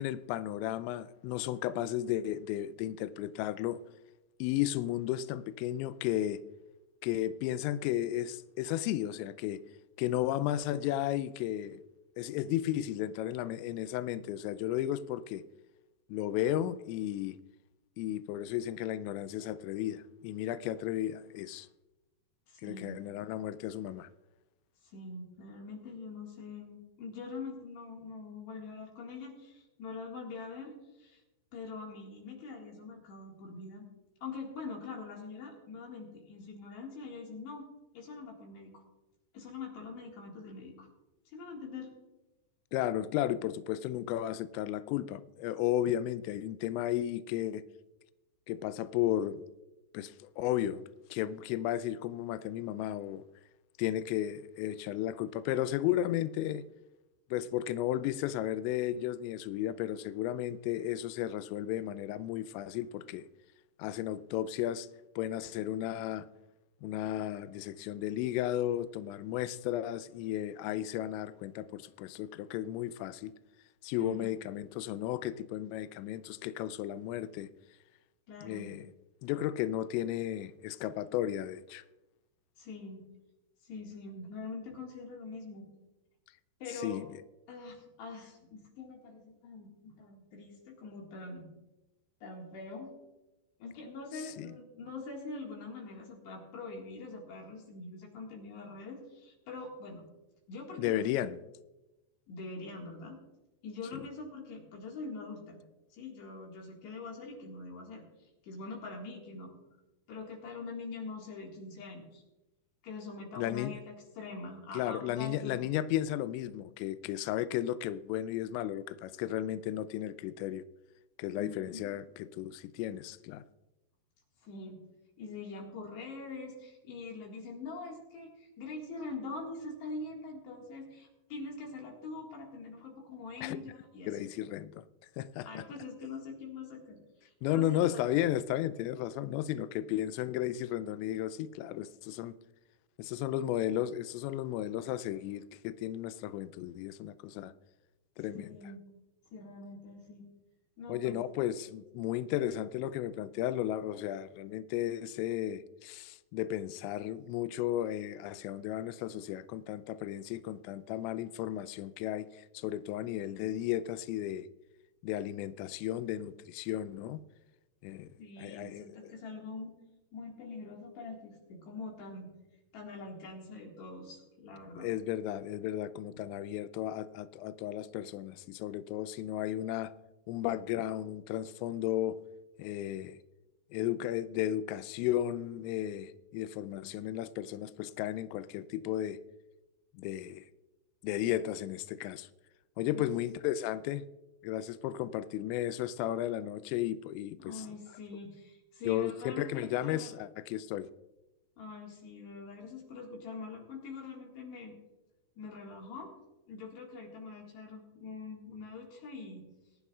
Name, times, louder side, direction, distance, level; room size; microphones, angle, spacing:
voice 1, 0.0-3.8 4.4-6.4 7.0-9.6 10.0-11.8 12.2-15.4 16.1-17.4 18.0-21.7 22.6-24.1 42.7-47.6 48.5-49.4 49.9-50.8 51.1-53.2 53.8-56.6 57.3-63.2 63.8-64.9 65.2-66.3 66.8-73.3 73.8-77.5 78.4-78.9 79.2-81.8 86.8-87.1 94.4-94.5 100.8-101.4 113.4-113.7 114.7-120.7 121.2-123.4 133.4-133.6 134.1-134.8 135.2-135.6 137.4-142.4 143.0-147.5 148.2-148.5 150.9-162.3 162.5-164.5 165.0-167.2 167.8-168.1 168.4-169.1 174.8-179.9 180.3-182.2 182.6-183.2 183.7-189.2 189.9-190.4 191.0-192.3 192.8-194.0 194.4-197.6 198.8-200.9, left 12 dB, 90° left, 2.5 m, -34 dB
voice 2, 22.5-23.0 24.8-31.2 31.5-33.9 34.2-37.7 38.0-38.8 39.3-40.9 41.3-41.9 74.0-74.4 78.3-78.7 82.6-83.1 83.6-85.7 86.6-87.1 87.5-91.5 92.2-92.9 93.6-100.0 100.5-101.3 102.3-103.2 103.6-105.6 105.9-108.0 108.4-109.5 110.1-112.2 112.8-115.7 121.4-121.9 124.4-124.8 125.2-134.3 135.4-138.0 148.3-148.8 149.3-150.3 150.8-151.2 168.2-169.8 170.1-172.3 172.7-174.9 176.1-176.2 192.9-193.1 197.4-200.1 201.6-204.8 205.4-206.1 206.5-209.4, left 3 dB, 65° left, 3.7 m, -44 dB
21.0 x 11.5 x 2.4 m
omnidirectional pair, 5.7 m